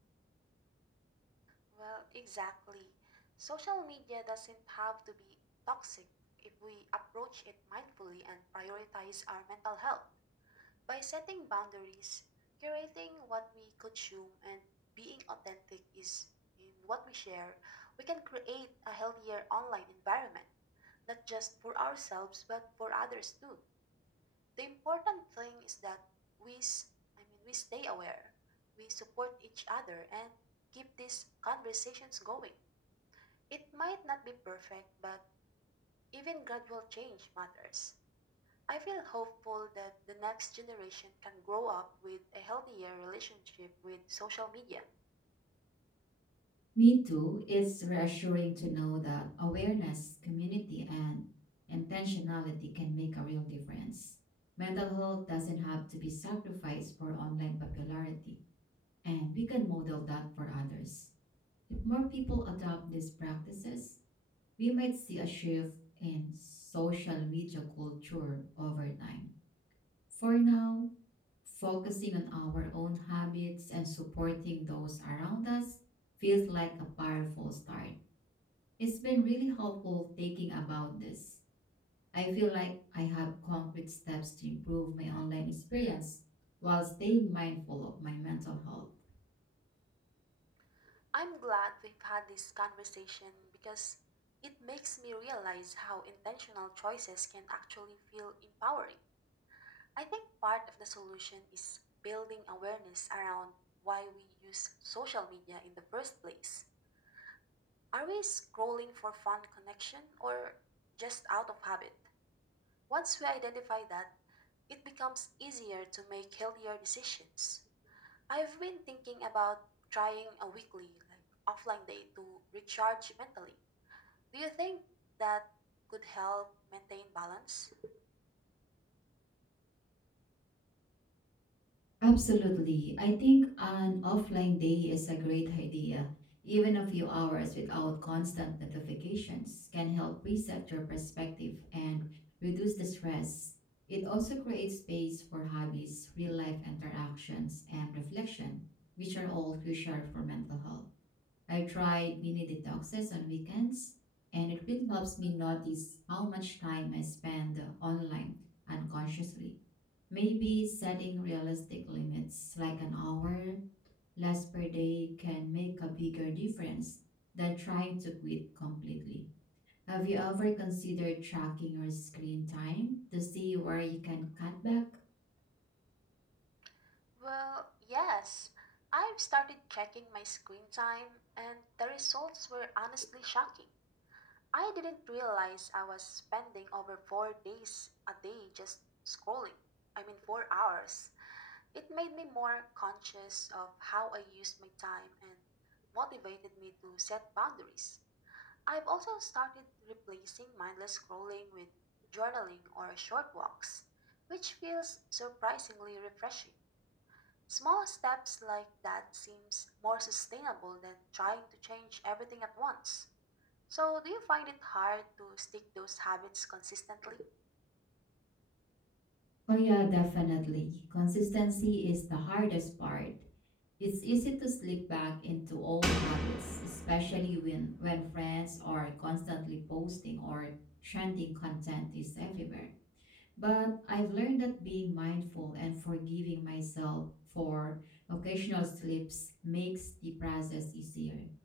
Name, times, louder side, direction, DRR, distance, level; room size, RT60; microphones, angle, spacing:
voice 1, 1.8-2.9 3.4-5.3 5.7-6.0 6.6-7.4 7.7-10.0 10.5-12.2 12.6-14.6 15.0-16.2 16.6-20.4 20.8-23.6 24.6-26.0 26.4-26.8 27.4-28.2 28.8-30.3 30.7-32.5 33.2-33.3 33.5-35.2 36.1-37.9 38.7-44.8 90.8-93.9 94.6-98.3 98.6-98.9 99.5-101.8 102.0-103.5 103.8-106.6 107.1-107.4 107.9-110.5 111.0-111.9 112.9-114.1 115.0-117.6 117.9-119.6 119.9-120.9 121.5-123.5 123.9-124.0 124.3-124.8 125.2-125.4 125.9-126.5 126.7-127.7 177.2-183.5 184.1-184.3 184.5-187.9 188.2-188.8 189.1-189.5 190.0-191.6 191.9-195.4 195.9-198.0 198.3-201.7 202.1-203.8 204.3-206.5 207.1-207.2 207.5-213.0 213.7-217.2, right 4 dB, 25° right, 7 dB, 0.8 m, -41 dB
voice 2, 46.7-51.2 51.7-54.1 54.6-58.3 59.0-61.0 61.7-63.8 64.6-65.6 66.0-69.3 70.2-70.9 71.6-75.6 76.2-76.7 77.0-77.9 78.8-81.1 82.1-86.1 86.6-88.8 132.0-136.1 136.4-142.0 142.4-143.4 143.9-148.6 149.0-150.8 151.5-153.9 154.3-158.3 158.7-159.5 160.1-163.6 164.2-166.9 167.3-169.2 169.9-174.8 219.5-223.1 223.8-226.3 226.6-230.5 230.8-232.7 233.0-237.0 237.3-241.3, right 1 dB, 55° left, -5 dB, 5.8 m, -35 dB
Slam, 225.8-229.3 229.6-229.7, equal, ahead, 1.4 m, -39 dB
8.7 x 7.6 x 4.2 m, 0.40 s
head